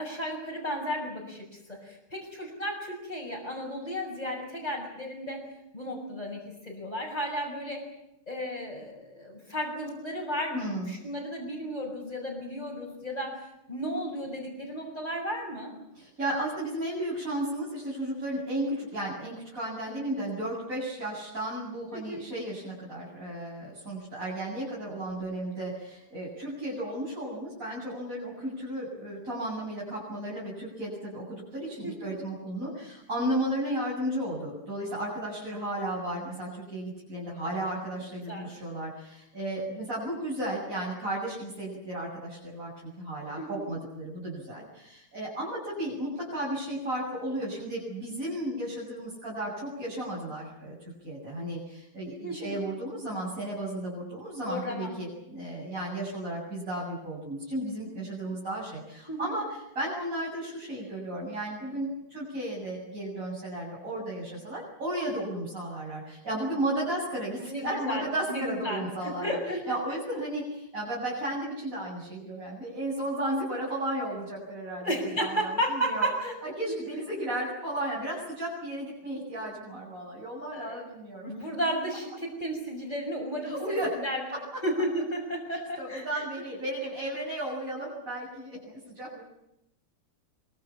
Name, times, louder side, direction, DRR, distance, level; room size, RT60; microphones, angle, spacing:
voice 1, 0.0-5.4 5.7-7.9 8.3-13.4 13.7-15.7 21.9-22.2 31.8-32.2 38.3-38.5 43.4-43.7 52.2-52.6 54.4-54.9 59.1-59.4 67.4-69.8 74.8-76.3 80.5-80.8 81.2-84.2 84.6-86.2, equal, 15° left, -4 dB, 6.8 m, -33 dB
voice 2, 10.5-10.9 15.9-42.7 43.0-50.7 51.0-69.4 69.7-74.9 75.2-76.1 76.4-81.3 83.4-83.9 85.5-89.2, right 1 dB, 35° right, -5 dB, 8.4 m, -34 dB
26.0 x 25.0 x 7.4 m, 0.85 s
omnidirectional pair, 2.4 m